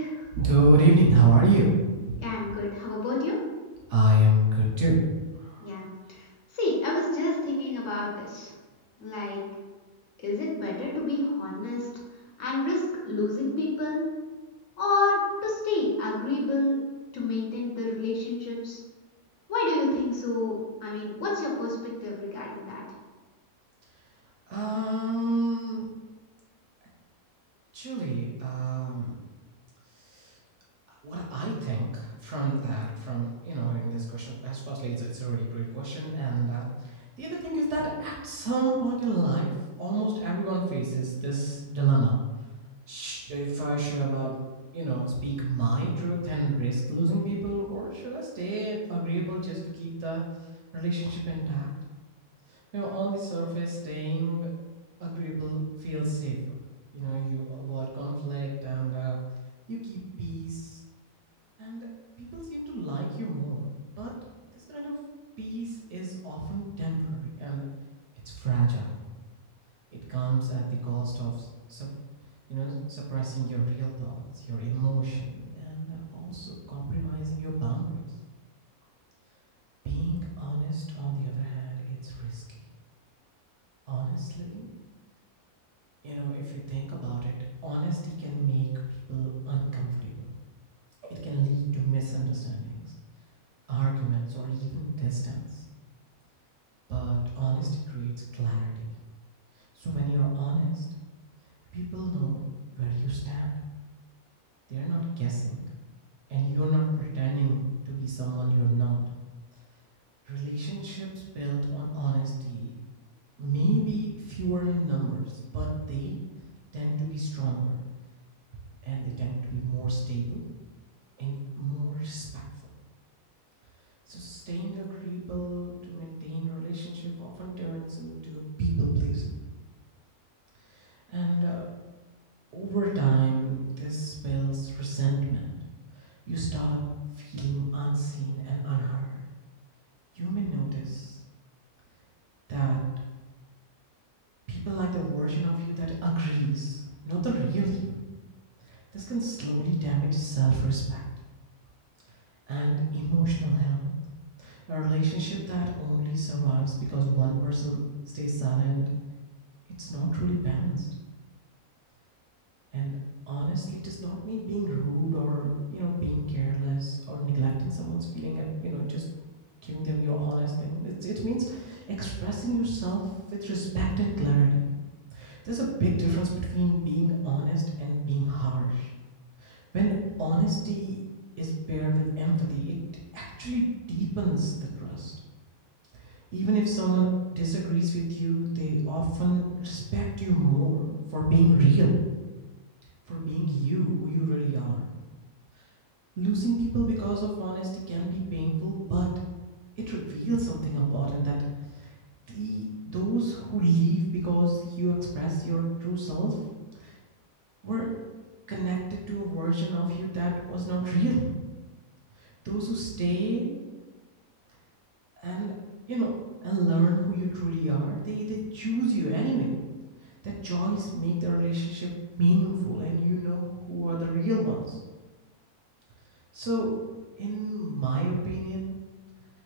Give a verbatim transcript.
Good evening, how are you? Yeah, I'm good. How about you? I am good too. Yeah. See, I was just thinking about this. Like, is it better to be honest and risk losing people or to stay agreeable to maintain the relationships? Why do you think so? I mean, what's your perspective regarding that? Um, Actually, um, what I think from that, from you know, in this question, as firstly, it's, it's a really great question, and uh, the other thing is that at some point in life, almost everyone faces this dilemma. Sh- if I should about you know speak my truth and risk losing people, or should I stay agreeable just to keep the relationship intact? You know, on the surface, staying agreeable feels safer. You know, you avoid conflict and uh, you keep peace, and people seem to like you more. But this kind of peace is often temporary and it's fragile. It comes at the cost of s- sup- you know suppressing your real thoughts, your emotion, and uh, also compromising your boundaries. Being honest, on the other hand, it's risky. Honestly, you know, if you think about it, honesty can make people uncomfortable. It can lead to misunderstandings, arguments, or even distance. But honesty creates clarity. So when you're honest, people know where you stand. They're not guessing, and you're not pretending to be someone you're not. Relationships built on honesty may be fewer in numbers, but they tend to be stronger and they tend to be more stable and more respectful. So staying agreeable to maintain relationship often turns into people pleasing. And uh, over time, this builds resentment. You start feeling unseen and unheard. You may notice that people like the version of you that agrees, not the real you. This can slowly damage self respect and emotional health. A relationship that only survives because one person stays silent, it's not truly balanced. And honestly does not mean being rude or, you know, being careless or neglecting someone's feeling and, you know, just giving them your honest thing. It's, it means expressing yourself with respect and clarity. There's a big difference between being honest and being harsh. When honesty is paired with empathy, it actually deepens the trust. Even if someone disagrees with you, they often respect you more for being real, for being you, who you really are. Losing people because of honesty can be painful, but it reveals something important that the those who leave because you express your true self were connected to a version of you that was not real. Those who stay and you know and learn who you truly are, they they choose you anyway. That choice make the relationship meaningful and you know who are the real ones. So in my opinion,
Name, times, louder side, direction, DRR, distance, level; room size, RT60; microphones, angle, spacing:
voice 1, 0.3-1.7 3.9-5.0 5.4-5.6 24.5-25.9 27.7-29.1 30.1-30.4 31.0-39.5 39.8-42.1 42.9-44.4 44.7-50.2 50.7-51.7 52.7-54.5 55.0-56.4 56.9-59.2 59.7-60.8 61.6-61.9 62.2-63.7 64.0-64.1 64.5-65.0 65.4-67.7 68.3-69.0 69.9-71.9 72.5-78.0 79.8-82.4 83.9-84.7 86.0-87.3 87.6-90.3 91.1-92.9 93.7-95.6 96.9-98.7 99.8-100.8 101.7-102.4 102.7-103.6 104.7-105.6 106.3-109.0 110.3-112.7 113.4-116.2 116.7-117.8 118.8-120.4 121.2-122.4 124.1-129.4 130.7-131.6 132.5-135.5 136.0-136.8 137.2-139.2 140.1-141.2 142.5-142.8 144.5-147.9 148.7-151.0 152.5-153.9 154.4-157.8 158.1-158.8 159.8-160.9 162.7-163.0 163.3-169.0 169.6-174.7 175.1-178.9 179.4-179.9 180.2-181.0 181.4-182.7 183.1-184.5 184.8-185.1 186.0-191.9 193.1-194.9 196.2-199.1 199.7-201.4 201.7-201.9 202.3-202.7 202.9-206.4 206.8-207.0 207.6-207.9 208.5-211.3 212.2-213.6 215.2-215.5 215.9-216.1 216.4-219.5 220.0-220.1 220.4-221.9 222.2-224.8 226.3-226.7 227.2-228.8, right 2 dB, 65° right, -3 dB, 0.8 m, -28 dB
voice 2, 2.2-3.4 5.6-5.9 6.2-6.3 6.5-8.5 9.0-9.4 10.2-11.9 12.4-14.1 14.8-16.8 17.1-18.8 19.5-21.8 22.0-22.8, left 2 dB, 65° left, -3 dB, 1.1 m, -29 dB
3.0 x 2.9 x 3.0 m, 1.2 s
omnidirectional pair, 1.5 m